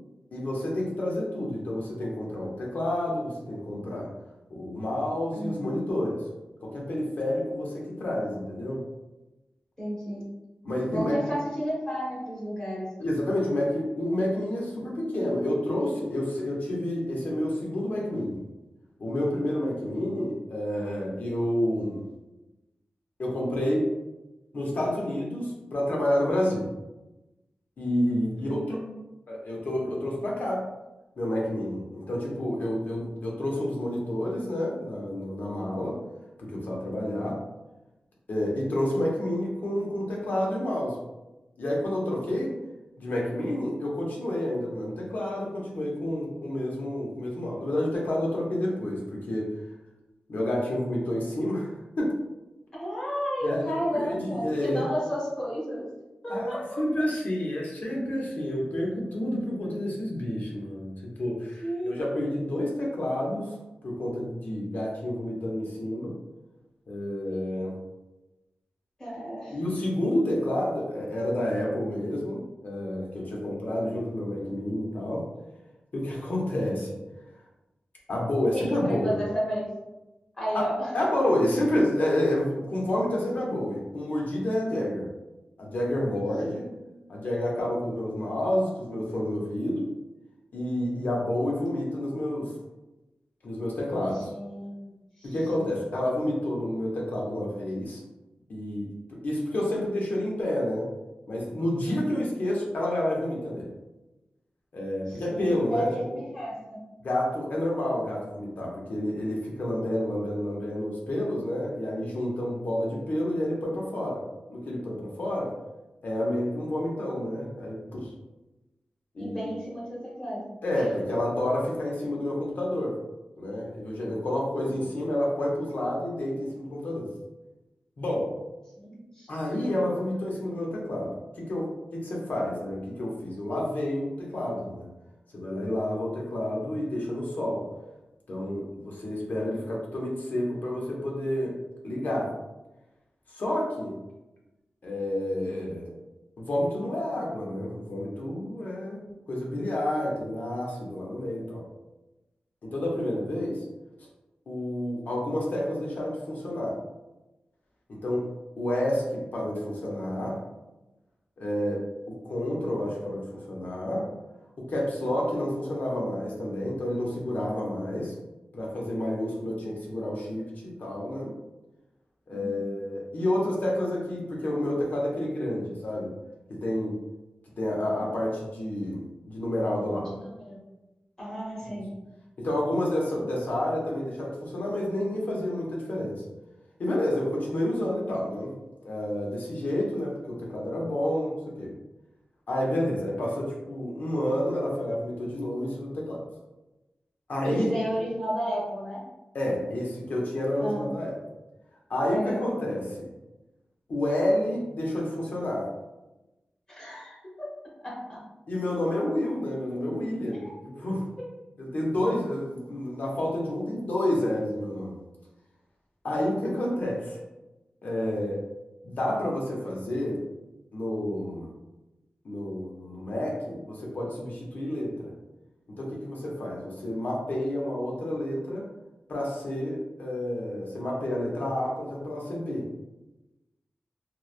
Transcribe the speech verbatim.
E você tem que trazer tudo. Então você tem que comprar um teclado, você tem que comprar o mouse e os Uhum. monitores. Qualquer periférico você que traz, entendeu? Entendi. Mas e o Bom que é Mac, fácil de levar, né, para os lugares. exatamente, o Mac, o Mac Mini é super pequeno. Eu trouxe, eu, eu tive, esse é meu segundo Mac Mini. O meu primeiro Mac Mini, é, eu, eu comprei nos Estados Unidos para trabalhar no Brasil. E, e eu, trou- eu, trou- eu trouxe para cá meu Mac Mini. Então, tipo, eu, eu, eu trouxe um dos monitores, né, na, no- na mala, porque eu precisava trabalhar, é, e trouxe o Mac Mini com, com teclado e mouse. E aí, quando eu troquei de Mac Mini, eu continuei ainda com o mesmo teclado, continuei com, com o mesmo, com o mesmo mouse. Na verdade, o teclado eu troquei depois, porque meu gatinho vomitou em cima, e Ai, aí eu perdi. caramba, cuidando das suas coisas. Ah, é sempre assim, é sempre assim. Eu perco tudo por conta desses bichos, mano. Tipo, eu já perdi dois teclados por conta de gatinho vomitando em cima. É, Cara, E o segundo teclado é, era da Apple mesmo, é, que eu tinha comprado junto com o meu Mac Mini e tal. E o que acontece? A boa é quem sempre a despertou Bowie. dessa vez? Aí, ó. A, é a Bowie, é sempre, é, é, com vômito é sempre a Bowie. Com mordida é a Jagger. A Jagger morde, a Jagger acaba com os meus mouse, com os meus fones de ouvido. E, e a Bowie vomita nos meus, nos meus teclados. O que acontece? Gente. Ela vomitou no meu teclado uma vez, e isso porque eu sempre deixo ele em pé, né? Mas no dia que eu esqueço, ela vai lá e vomita nele. É, porque é Gente, pelo, né? gatinho Tipo, tem raça. gato é normal gato vomitar, porque ele, ele fica lambendo, lambendo, lambendo os pelos, né? E aí junta uma bola de pelo e aí ele põe pra fora. No que ele põe pra fora, é meio que um vomitão, né? Aí, pus. E bem em cima do seu teclado. É, porque ela adora ficar em cima do meu computador, né? Eu, já- eu coloco coisa em cima, ela põe para os lados e deita em cima do computador. Bom, aí ela vomitou em cima do meu teclado. O que que eu, o que que você faz, né? O que que eu fiz? Eu lavei o teclado, né? Você vai lá e lava o teclado e deixa no sol. Então, você espera ele ficar totalmente seco para você poder ligar. Só que é, vômito não é água, né? Vômito é coisa biliar, tem ácido lá no meio e tal. Então, da primeira vez, o- algumas teclas deixaram de funcionar. Então, o ESC parou de funcionar, o Ctrl acho que parou de funcionar, o Caps Lock não funcionava mais também, então ele não segurava mais. Para fazer maiúsculo eu tinha que segurar o Shift e tal, né? Uhum. É, E outras teclas aqui, porque o meu teclado é aquele grande, sabe? Que tem, que tem a, a parte de, de numeral do De lado. número. Ah, sei. Isso. Então, algumas dessa, dessa área também deixaram de funcionar, mas nem, nem fazia muita diferença. E beleza, eu continuei usando e tal, né? Ah, desse jeito, né? Porque o teclado era bom, não sei o quê. Aí, beleza. Aí passou, tipo, um ano, ela foi lá e vomitou de novo em cima do teclado. Esse Aí, daí é o original da Apple, né? é, esse que eu tinha era o original Ah, da Apple. Aí, o que legal. acontece? O L deixou de funcionar. E meu nome é Will, né? Meu nome é William. Tipo, eu tenho dois, eu- na falta de um, tem dois L's no meu nome. Aí, o que acontece? É, dá para você fazer no, no, no Mac, você pode substituir letra. Então, o que que você faz? Você mapeia uma outra letra para ser. eh, você mapeia a letra A, por exemplo, para ela ser B.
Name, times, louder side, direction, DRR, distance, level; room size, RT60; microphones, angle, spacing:
voice 1, 0.3-4.1 4.5-6.2 6.6-8.8 10.6-11.1 13.0-18.4 19.0-22.0 23.2-23.9 24.5-26.7 27.8-28.8 29.3-30.6 31.2-36.0 36.4-37.4 38.3-41.0 41.6-42.5 43.0-49.5 50.3-52.1 53.4-54.9 56.3-63.6 63.8-66.1 66.9-67.8 69.5-75.2 75.9-77.0 78.1-79.1 80.5-80.7 80.9-85.1 85.6-86.7 87.1-89.9 90.5-92.5 93.4-94.3 95.2-98.0 98.5-100.9 101.3-103.7 104.7-105.9 107.0-114.2 114.5-115.5 116.0-118.1 119.1-119.5 120.6-123.0 123.4-127.1 128.0-128.3 129.3-134.9 135.3-137.6 138.3-141.5 141.8-142.3 143.3-144.0 144.8-145.9 146.4-149.0 149.3-151.6 152.6-153.7 154.5-156.8 157.9-158.3 158.6-160.4 161.4-161.8 162.2-164.1 164.6-168.1 168.5-171.3 172.3-176.1 176.5-177.0 177.6-180.1 181.6-181.7 182.4-186.2 186.8-188.5 188.8-191.3 191.6-191.7 192.5-196.2 197.3-197.7 199.3-201.1 201.9-203.1 203.9-205.7 208.5-211.1 211.6-215.0 216.0-217.2 217.8-218.4 218.8-220.2 220.7-221.5 222.2-225.1 225.7-228.6 229.1-232.6, left 1 dB, 70° left, -2 dB, 0.6 m, -29 dB
voice 2, 5.3-5.8 9.8-10.3 10.9-12.9 28.3-29.0 52.8-55.9 56.2-56.8 61.3-62.2 69.0-69.6 78.5-79.7 80.4-80.9 86.1-86.6 86.9-87.0 94.0-95.7 101.8-102.0 105.0-106.8 112.7-113.0 119.2-120.5 120.7-120.8 128.8-129.3 172.3-172.6 180.0-180.6 181.2-181.9 197.4-199.0 200.6-200.9 202.1-202.4 206.8-207.2 207.8-208.2 210.4-210.5, equal, 25° left, -7 dB, 1.1 m, -33 dB
2.9 x 2.0 x 2.4 m, 1.0 s
wide cardioid pair, 130°, 3 cm